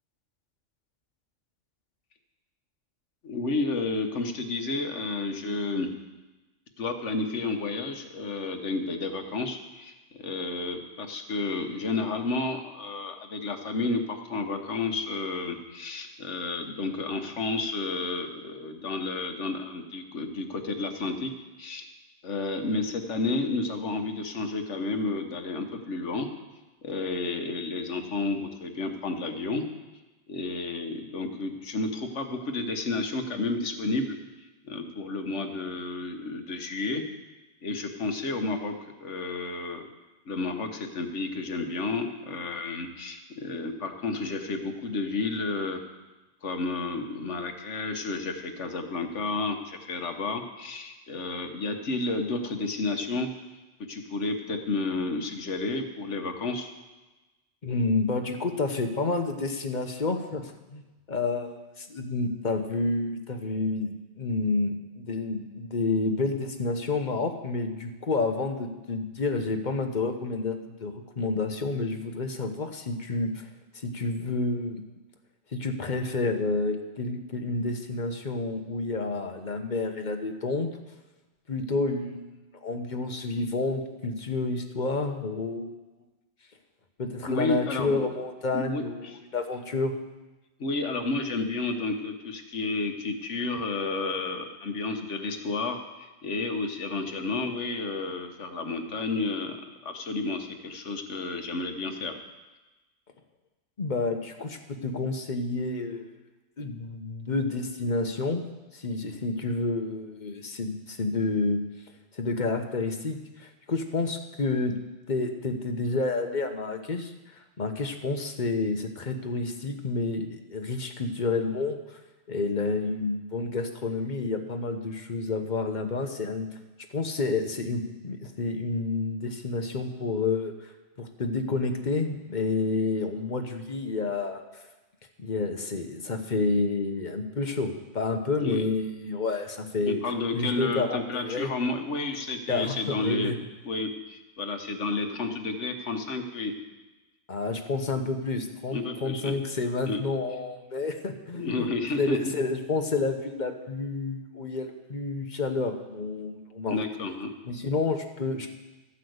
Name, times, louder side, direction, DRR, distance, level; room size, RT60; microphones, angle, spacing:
voice 1, 3.2-5.9 6.8-21.3 21.6-21.9 22.2-26.3 26.8-29.6 30.3-34.2 34.6-37.0 37.6-38.7 39.0-39.9 40.3-45.8 46.4-53.3 53.9-56.7 87.3-88.1 88.5-89.2 90.6-102.2 138.4-138.7 139.9-143.3 143.6-146.5 148.7-149.4 149.9-150.0 151.4-152.2 156.7-157.3, left 3 dB, 70° left, 5 dB, 1.4 m, -31 dB
voice 2, 57.6-60.8 61.1-73.5 73.8-74.8 75.5-80.7 81.5-82.3 82.6-85.8 87.0-89.9 103.8-106.1 106.6-108.4 108.7-111.6 112.1-114.8 115.1-117.1 117.6-121.8 122.3-126.5 126.9-130.7 131.0-134.6 135.2-140.0 140.3-141.5 142.5-143.4 147.3-151.7 152.0-156.8 157.4-158.5, left 3 dB, 40° left, 6 dB, 1.1 m, -29 dB
13.5 x 5.7 x 7.9 m, 1.1 s
omnidirectional pair, 1.3 m